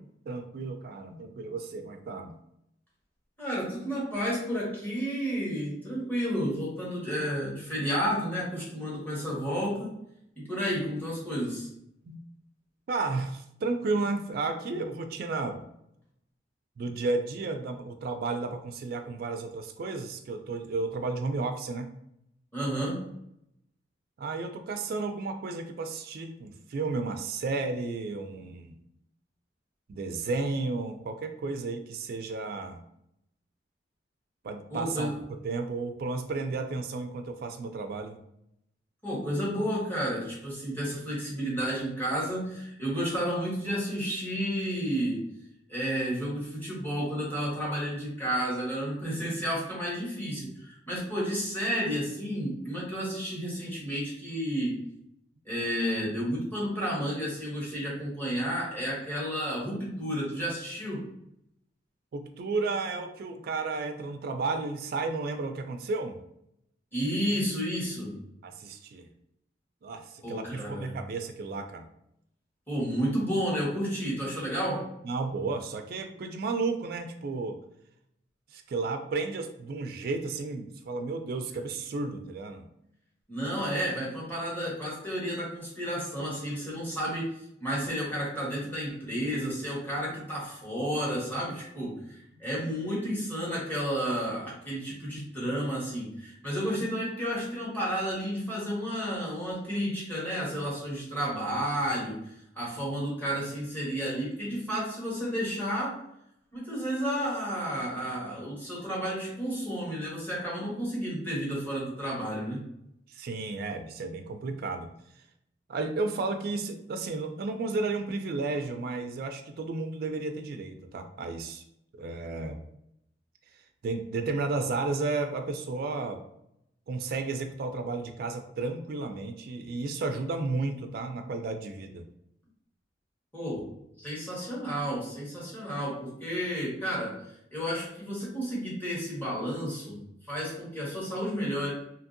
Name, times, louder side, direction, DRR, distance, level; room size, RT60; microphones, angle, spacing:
voice 1, 0.2-2.4 12.1-12.2 12.9-15.6 16.8-21.9 24.2-28.7 29.9-32.8 34.4-35.1 35.4-38.2 62.1-66.2 68.4-69.1 69.8-71.8 75.0-77.6 78.5-82.7 113.1-114.9 115.7-121.6 121.9-122.6 123.8-126.2 126.9-132.0, right 3 dB, 55° right, 6 dB, 0.3 m, -33 dB
voice 2, 3.4-9.9 10.4-11.7 22.5-23.1 34.7-35.2 39.0-45.3 45.7-54.8 55.4-61.1 66.9-68.2 70.2-70.9 72.7-74.9 83.3-87.3 87.6-106.0 106.5-112.7 133.3-133.7 134.0-137.3 137.5-141.7, equal, 10° left, -7 dB, 1.2 m, -31 dB
2.8 x 2.6 x 2.5 m, 0.76 s
head